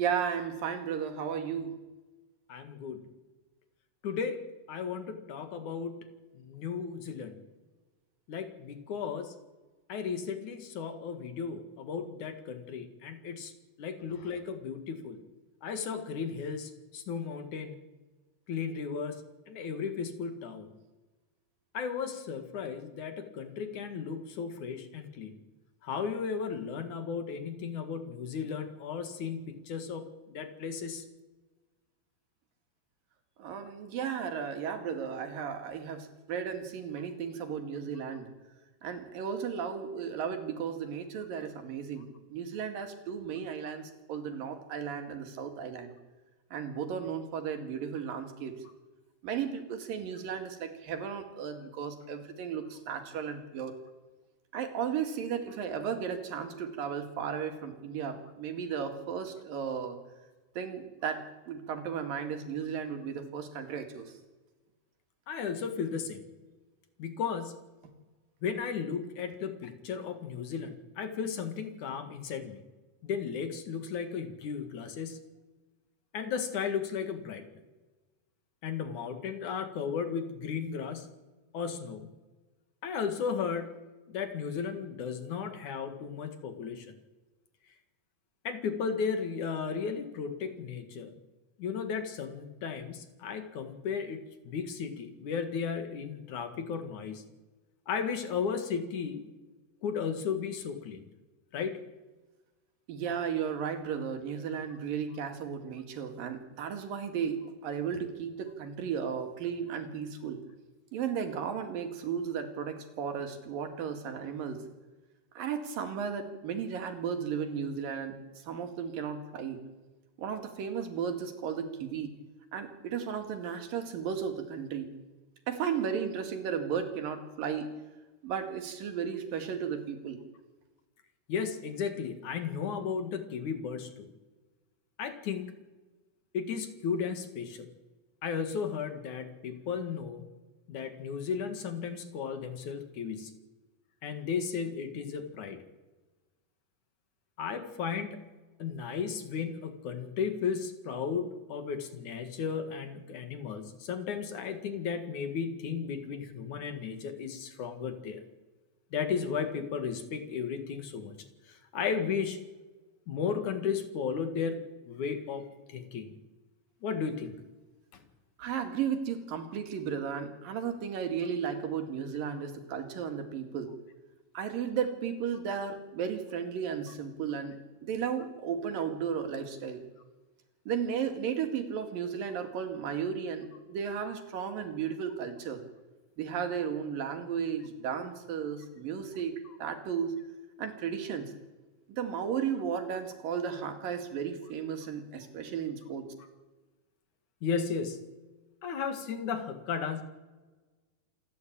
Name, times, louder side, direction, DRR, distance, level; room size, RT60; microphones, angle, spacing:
voice 1, 0.0-1.8 33.4-38.3 38.8-45.9 46.5-48.6 49.2-53.8 54.5-60.0 60.6-64.1 102.9-110.4 110.9-114.6 115.4-118.2 118.5-119.6 120.2-122.1 122.5-124.9 125.5-127.7 128.2-130.2 168.4-173.7 174.3-179.8 180.7-185.6 186.2-190.2 190.6-191.3 191.9-196.1, right 7 dB, 85° right, 7 dB, 3.8 m, -34 dB
voice 2, 2.5-3.0 4.0-4.4 4.7-7.4 8.3-9.3 9.9-13.5 13.8-15.2 15.6-17.8 18.5-19.2 19.5-20.7 21.7-25.3 25.8-31.0 65.3-66.2 67.0-67.7 68.4-72.6 73.0-75.2 76.1-77.4 78.6-81.1 81.5-82.1 82.8-86.9 88.4-91.1 91.6-97.2 97.9-99.3 99.8-101.0 101.5-101.8 131.3-134.1 135.0-135.5 136.3-137.7 138.2-140.3 140.7-143.3 144.0-145.6 147.4-148.3 148.6-158.2 158.9-161.2 161.5-162.4 163.1-166.1 166.8-167.4 167.9-168.0 197.4-198.1 198.6-200.0, left 6 dB, 65° left, 8 dB, 3.2 m, -35 dB
27.5 x 12.0 x 8.7 m, 1.2 s
omnidirectional pair, 3.9 m